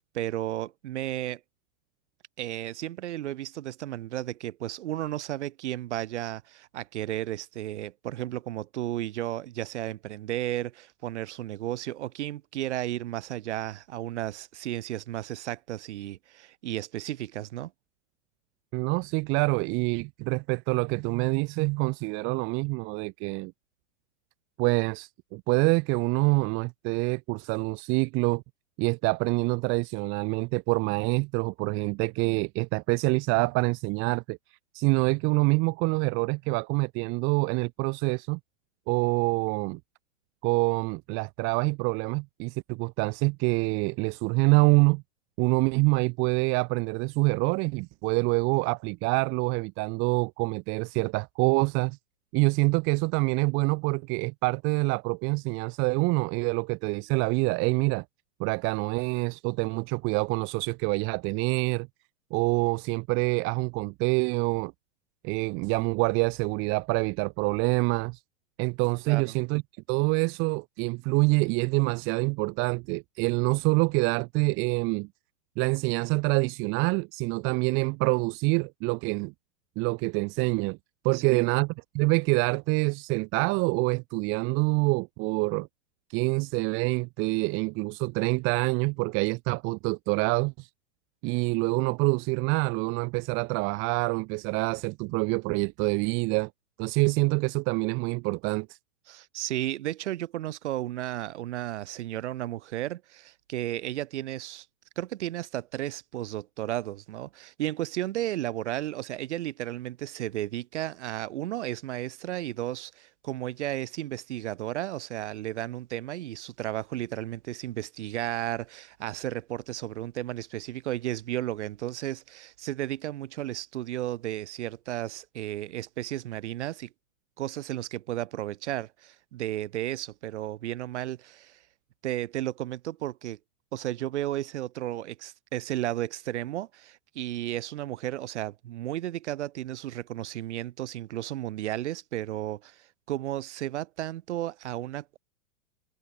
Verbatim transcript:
pero me eh, siempre lo he visto de esta manera de que pues uno no sabe quién vaya a querer, este, por ejemplo, como tú y yo, ya sea emprender, poner su negocio o quien quiera ir más allá a unas ciencias más exactas y, y específicas, ¿no? No, sí, claro. Y respecto a lo que tú me dices, considero lo mismo, de que pues puede que uno no esté cursando un ciclo y esté aprendiendo tradicionalmente por maestros o por gente que está especializada para enseñarte, sino de que uno mismo con los errores que va cometiendo en el proceso o con las trabas y problemas y circunstancias que le surgen a uno, uno mismo ahí puede aprender de sus errores y puede luego aplicarlos, evitando cometer ciertas cosas. Y yo siento que eso también es bueno porque es parte de la propia enseñanza de uno y de lo que te dice la vida. Hey, mira, por acá no es, o ten mucho cuidado con los socios que vayas a tener, o siempre haz un conteo, eh, llama un guardia de seguridad para evitar problemas. Entonces yo Claro. siento que todo eso influye y es demasiado importante. El no solo quedarte en la enseñanza tradicional, sino también en producir lo que, lo que te enseñan. Porque de Sí. nada te sirve quedarte sentado o estudiando por quince veinte e incluso treinta años, porque ahí está postdoctorados, y luego no producir nada, luego no empezar a trabajar o empezar a hacer tu propio proyecto de vida. Entonces yo siento que eso también es muy importante. Sí, de hecho yo conozco una, una señora, una mujer, que ella tiene, s- creo que tiene hasta tres postdoctorados, ¿no? Y en cuestión de laboral, o sea, ella literalmente se dedica a, uno, es maestra y dos, como ella es investigadora, o sea, le dan un tema y su trabajo literalmente es investigar, hacer reportes sobre un tema en específico. Ella es bióloga, entonces se dedica mucho al estudio de ciertas eh, especies marinas y cosas en las que pueda aprovechar de, de eso, pero bien o mal, te, te lo comento porque, o sea, yo veo ese otro, ex- ese lado extremo y es una mujer, o sea, muy dedicada, tiene sus reconocimientos incluso mundiales, pero como se va tanto a una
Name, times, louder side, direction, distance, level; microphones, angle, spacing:
voice 1, 0.1-1.4 2.4-17.7 69.1-69.3 81.1-81.5 99.1-104.7 105.0-126.9 127.4-131.6 132.0-133.4 133.7-145.2, right 14 dB, 55° right, 5.2 m, -33 dB
voice 2, 18.7-23.5 24.6-28.4 28.8-34.4 34.7-38.4 38.9-39.8 40.4-45.0 45.4-52.0 52.3-58.0 58.4-61.9 62.3-64.7 65.2-68.2 68.6-69.6 69.9-75.1 75.6-79.3 79.8-80.8 81.0-81.7 81.9-85.7 86.1-90.7 91.2-96.5 96.8-98.7, right 28 dB, 30° right, 2.8 m, -26 dB
supercardioid pair, 165°, 41 cm